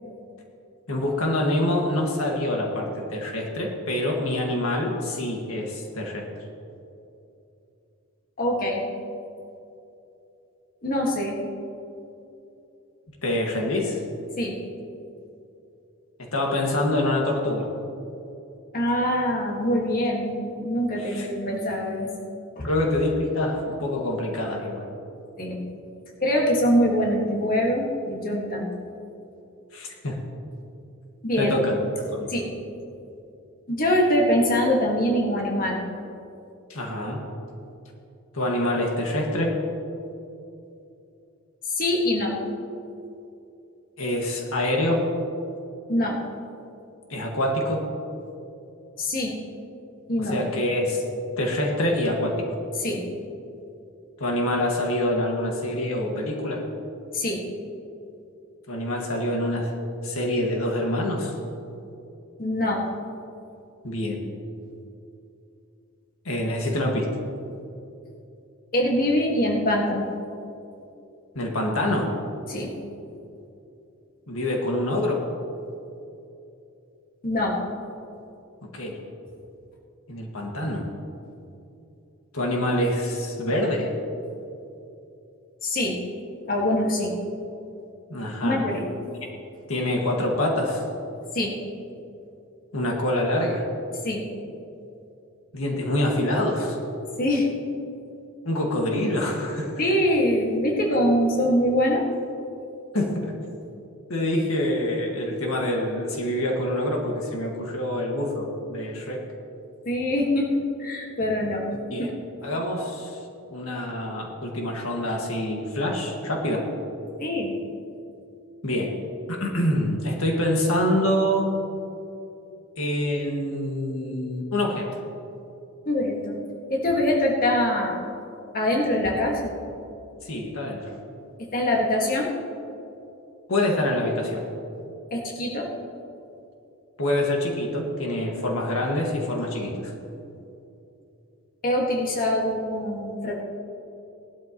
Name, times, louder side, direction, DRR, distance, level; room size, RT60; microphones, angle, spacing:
voice 1, 0.9-6.3 13.2-14.0 16.2-17.7 21.0-21.3 22.6-24.8 29.7-30.2 31.4-31.8 32.1-32.3 36.7-37.2 38.3-39.6 44.0-45.0 47.1-47.9 50.2-51.0 51.4-52.5 54.2-56.7 58.7-59.7 60.0-61.3 63.8-64.3 66.3-67.1 71.4-72.1 74.3-75.3 78.6-79.0 80.1-80.9 82.3-83.9 88.1-88.6 89.7-90.8 92.7-93.6 95.5-96.8 98.5-99.7 102.9-103.3 104.1-109.3 111.9-112.1 112.4-113.2 113.5-116.7 118.6-119.0 119.3-121.5 122.8-124.9 130.2-130.8 133.5-134.4 137.0-139.9, left 1 dB, 85° left, 0 dB, 1.8 m, -26 dB
voice 2, 8.4-8.9 10.8-11.4 14.4-14.6 18.7-22.1 22.6-22.7 25.4-25.6 26.2-28.7 31.2-31.6 32.3-32.5 33.7-35.8 41.7-42.4 45.9-46.2 49.0-49.3 50.1-50.4 52.8-53.0 57.1-57.4 62.4-62.8 68.7-70.1 72.5-72.7 77.2-77.6 85.6-86.0 86.5-87.2 88.4-88.9 91.3-91.5 94.0-94.2 97.2-97.5 99.8-102.0 109.9-111.6 112.0-112.1 117.2-117.6 125.9-126.4 126.7-128.0 128.5-129.5 131.4-132.3 135.1-135.7 141.6-143.4, left 1 dB, 45° left, -2 dB, 1.7 m, -24 dB
18.5 x 12.0 x 3.0 m, 2.8 s
head